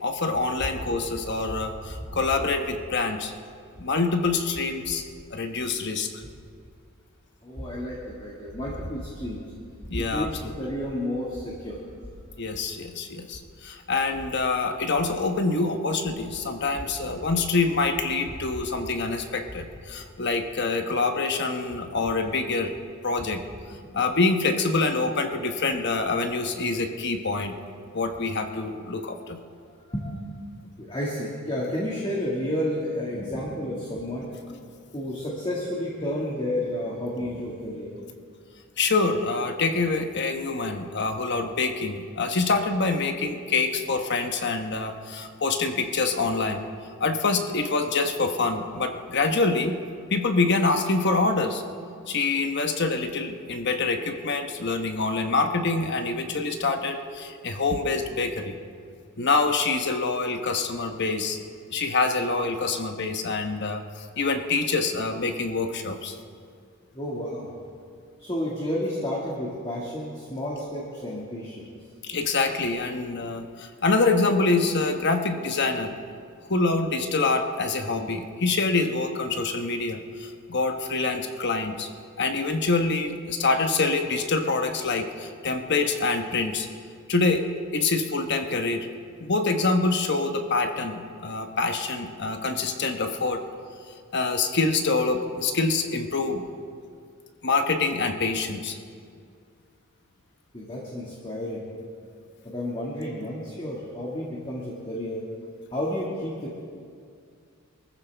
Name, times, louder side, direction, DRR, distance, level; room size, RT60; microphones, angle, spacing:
voice 1, 0.0-3.3 3.8-5.0 5.3-6.2 9.9-10.5 12.4-22.7 23.0-23.4 23.9-27.6 27.9-29.4 38.8-46.6 47.0-49.7 50.1-51.6 52.1-58.6 59.2-61.4 61.7-66.1 72.0-75.9 76.5-81.9 82.2-86.7 87.1-88.9 89.2-93.4 94.1-96.4 97.4-98.8, left 3 dB, 55° left, 6 dB, 1.1 m, -26 dB
voice 2, 7.4-9.4 9.9-11.8 23.7-23.9 28.1-28.2 29.9-30.2 30.8-34.4 34.9-38.0 66.9-67.5 68.2-71.7 100.5-101.7 102.4-105.3 105.7-106.6, left 1 dB, 25° left, -5 dB, 2.0 m, -31 dB
23.0 x 14.5 x 3.5 m, 2.3 s
head